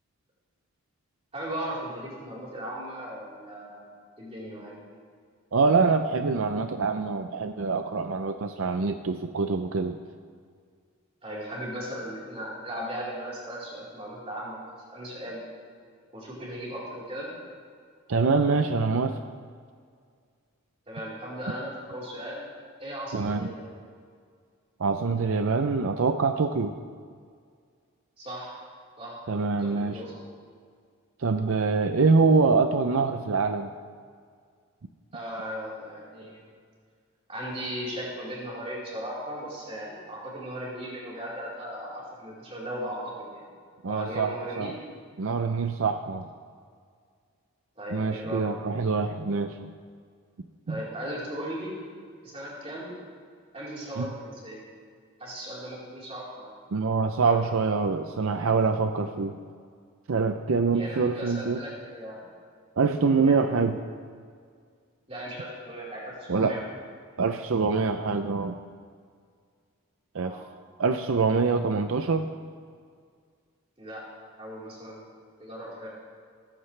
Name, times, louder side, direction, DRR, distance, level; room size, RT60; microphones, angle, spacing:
voice 1, 1.3-3.8 4.2-4.7 11.2-15.4 16.1-17.3 20.9-22.4 22.8-23.7 28.2-28.5 29.0-29.2 29.6-30.2 35.1-36.5 37.3-43.4 43.9-44.7 47.8-48.5 50.7-51.8 52.2-52.9 53.5-54.6 55.2-56.5 57.3-57.4 58.1-58.3 60.7-62.3 63.1-63.8 65.1-66.6 70.2-70.4 73.8-74.1 74.4-75.1 75.4-75.9, equal, 30° right, -6 dB, 4.0 m, -37 dB
voice 2, 5.5-10.0 18.1-19.2 23.1-23.5 24.8-26.8 29.3-30.0 31.2-33.7 43.8-44.7 45.2-46.3 47.9-49.7 50.7-50.8 54.0-54.1 56.7-59.3 60.1-61.6 62.8-63.8 66.3-66.5 67.2-68.6 70.1-70.4 70.8-72.3, right 4 dB, 70° right, 7 dB, 0.6 m, -25 dB
17.5 x 15.0 x 3.3 m, 2.1 s
head